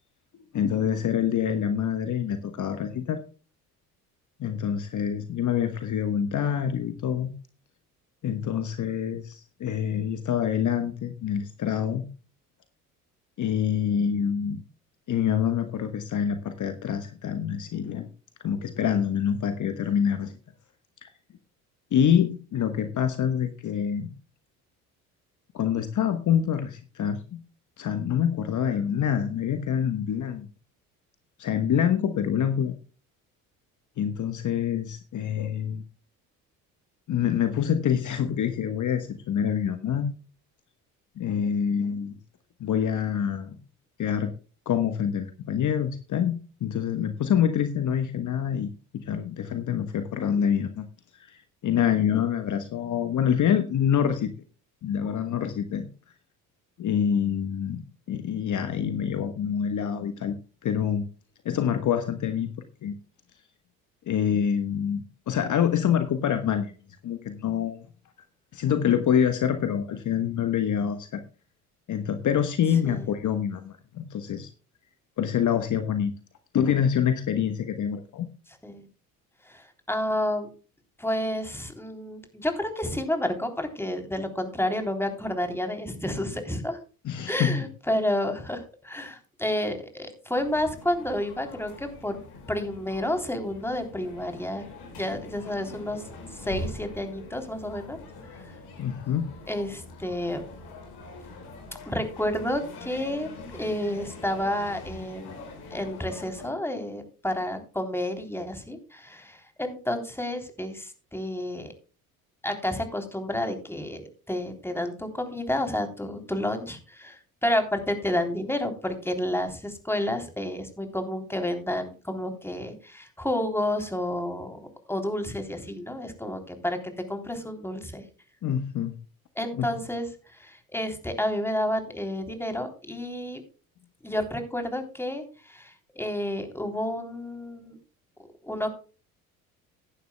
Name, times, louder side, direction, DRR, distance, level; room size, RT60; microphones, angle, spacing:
voice 1, 0.5-3.2 4.4-7.3 8.2-12.0 13.4-14.6 15.1-18.1 18.4-20.3 21.0-21.1 21.9-24.1 25.5-27.4 27.8-30.5 31.4-32.8 34.0-35.8 37.1-40.1 41.2-42.1 42.6-43.6 44.0-44.3 44.7-50.8 51.2-54.3 54.8-55.9 56.8-60.4 60.6-61.0 61.4-62.5 62.8-62.9 64.1-66.7 67.0-67.8 68.5-71.2 71.9-74.5 75.2-76.1 76.5-78.3 87.0-87.5 98.8-99.3 128.4-128.9 129.6-129.7, left 8 dB, 40° left, 9 dB, 1.3 m, -26 dB
voice 2, 79.5-80.5 81.0-86.8 87.3-92.2 92.5-94.7 94.9-96.0 96.4-98.0 99.5-100.4 101.9-103.3 103.6-105.4 105.7-111.7 112.4-124.6 124.9-128.0 129.4-130.1 130.4-133.4 134.0-137.7 138.4-138.7, left 1 dB, 5° left, 6 dB, 3.4 m, -30 dB
sound 1, 90.4-106.5, left 2 dB, 60° left, 5.3 m, -43 dB
16.5 x 11.0 x 2.3 m, 0.36 s
hypercardioid pair, 60°, 44 cm